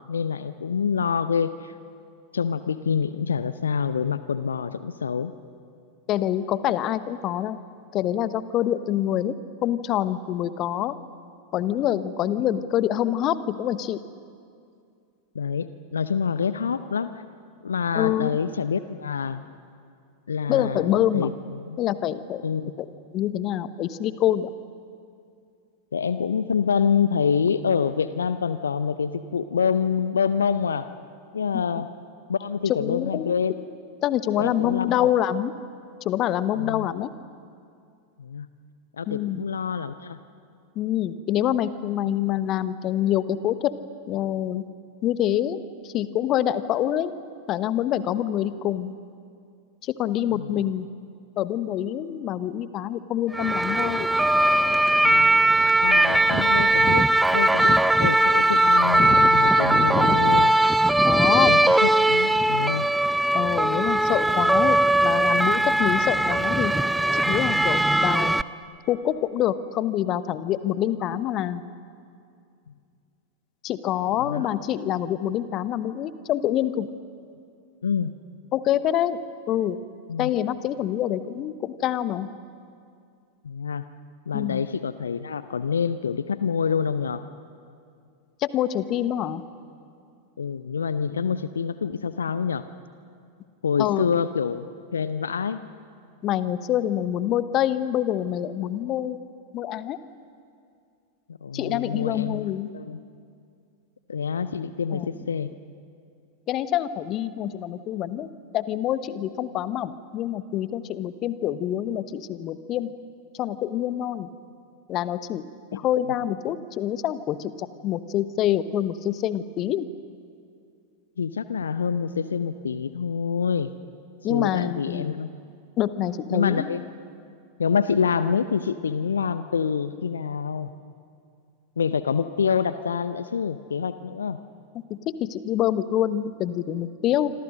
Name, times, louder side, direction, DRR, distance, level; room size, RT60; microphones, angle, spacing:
voice 1, 0.1-1.7 2.3-5.3 15.3-17.1 17.6-19.4 20.3-20.9 21.1-21.3 21.7-21.8 22.4-22.7 25.9-30.9 31.3-31.9 32.3-33.5 34.4-35.1 36.6-36.9 38.2-38.5 39.0-40.2 50.3-50.7 55.0-55.3 55.7-60.6 61.5-62.9 74.2-74.5 77.8-78.1 80.1-80.3 83.4-83.8 84.3-87.2 90.4-92.7 93.6-94.6 94.9-95.6 101.4-102.4 102.7-103.0 104.1-105.5 115.7-115.8 121.2-123.7 124.3-125.3 126.3-126.9 127.6-130.7 131.8-134.4, left 6 dB, 70° left, 13 dB, 0.6 m, -26 dB
voice 2, 6.1-7.6 7.9-9.3 9.6-11.0 11.5-14.0 17.9-18.4 20.5-21.3 21.8-22.4 22.8-22.9 23.1-24.5 32.7-33.7 34.0-35.5 36.0-37.1 39.1-39.5 40.7-43.7 44.1-44.6 45.0-47.1 47.5-48.9 49.8-50.9 51.4-54.1 61.0-61.5 63.3-66.7 67.1-68.3 68.9-71.6 73.6-76.9 78.5-79.2 79.5-79.8 80.2-82.3 84.3-84.6 88.4-89.4 93.8-94.1 96.2-99.2 99.5-100.0 101.5-102.7 104.9-105.1 106.5-108.3 108.5-112.9 113.3-114.3 114.9-119.9 124.2-125.2 125.8-126.8 134.9-137.3, left 11 dB, 35° left, 14 dB, 1.0 m, -26 dB
sound 1, 53.3-68.4, right 1 dB, 5° right, 0.5 m, -20 dB
26.5 x 26.0 x 6.5 m, 2.3 s
figure-of-eight pair, 90°, 0 cm